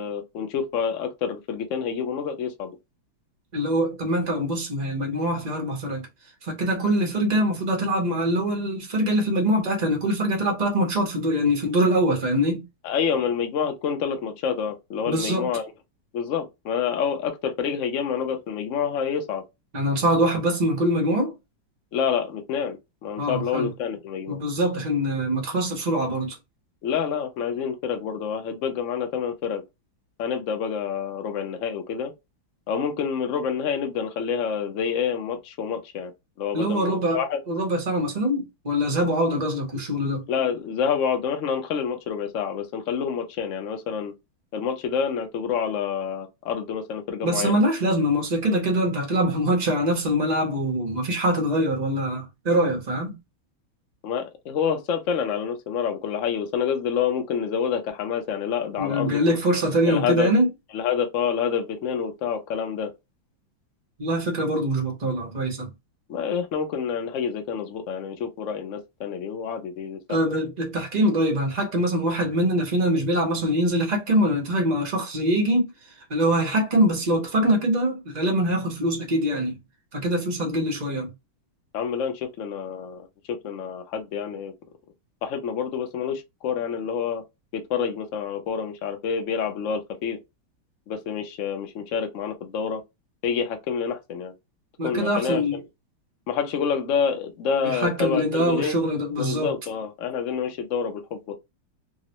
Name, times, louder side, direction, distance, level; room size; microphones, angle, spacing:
voice 1, 0.0-2.8 12.8-15.7 16.1-19.4 21.9-24.4 26.8-29.6 30.2-32.1 32.7-36.1 36.4-37.4 40.3-44.1 44.5-47.6 54.0-59.4 59.9-60.3 60.7-62.9 66.1-70.2 81.7-84.5 85.2-87.2 87.5-90.2 90.9-92.8 93.2-94.3 94.8-95.6 96.3-98.8 99.2-101.4, left 7 dB, 90° left, 0.6 m, -28 dB
voice 2, 3.5-6.0 6.4-12.6 15.1-15.5 19.7-21.3 23.2-23.7 24.3-26.4 36.5-40.2 47.2-53.1 58.8-60.5 64.0-65.7 70.1-75.7 76.1-79.6 79.9-81.1 94.8-95.6 97.6-99.5, right 1 dB, 65° right, 0.4 m, -23 dB
3.7 x 2.1 x 2.9 m
omnidirectional pair, 2.3 m